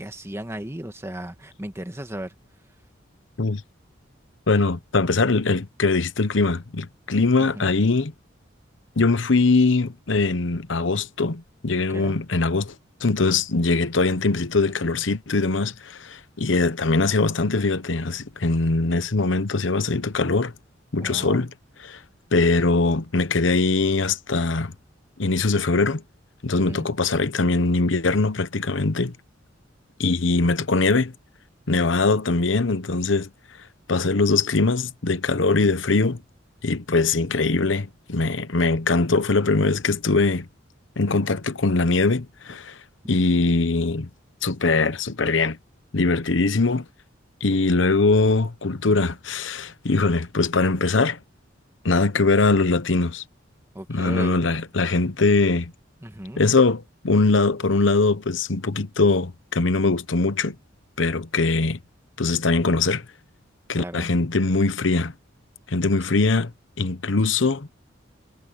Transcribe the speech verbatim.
qué hacían ahí, o sea, me interesa saber. Mm. Bueno, para empezar, el, el que dijiste el clima. El clima Ujú. ahí, yo me fui en agosto, llegué en, Ok, un- en agosto, entonces llegué todavía en tiempecito de calorcito y demás. Y eh, también hacía bastante, fíjate, así- en ese momento hacía bastante calor, mucho wow, sol, pero me quedé ahí hasta inicios de febrero, entonces me tocó pasar ahí también invierno prácticamente y me tocó nieve, nevado también, entonces pasé los dos climas de calor y de frío y pues increíble, me, me encantó, fue la primera vez que estuve en contacto con la nieve y súper, súper bien, divertidísimo. Y luego cultura, híjole, pues para empezar, nada que ver a los latinos. ok, No, no, no, la, la gente, ujú, eso un lado, por un lado, pues un poquito que a mí no me gustó mucho, pero que pues está bien conocer, que la claro, gente muy fría, gente muy fría, incluso.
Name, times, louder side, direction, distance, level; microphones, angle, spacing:
voice 1, 0.0-2.3 7.4-7.7 11.9-12.2 21.0-21.4 26.5-26.9 53.7-54.5 56.0-56.4 63.7-64.1, right 1 dB, 15° right, 1.6 m, -35 dB
voice 2, 4.5-8.1 9.0-12.7 13.0-20.5 20.9-21.5 21.8-22.0 22.3-24.7 25.2-26.0 26.4-29.2 30.0-31.1 31.7-33.3 33.9-36.2 36.6-40.5 41.0-42.8 43.1-44.1 44.4-45.6 45.9-46.8 47.4-51.2 51.8-53.2 53.9-55.7 56.4-60.6 61.0-61.8 62.2-63.0 63.7-65.1 65.7-66.5 66.8-67.7, left 3 dB, 70° left, 1.0 m, -21 dB
head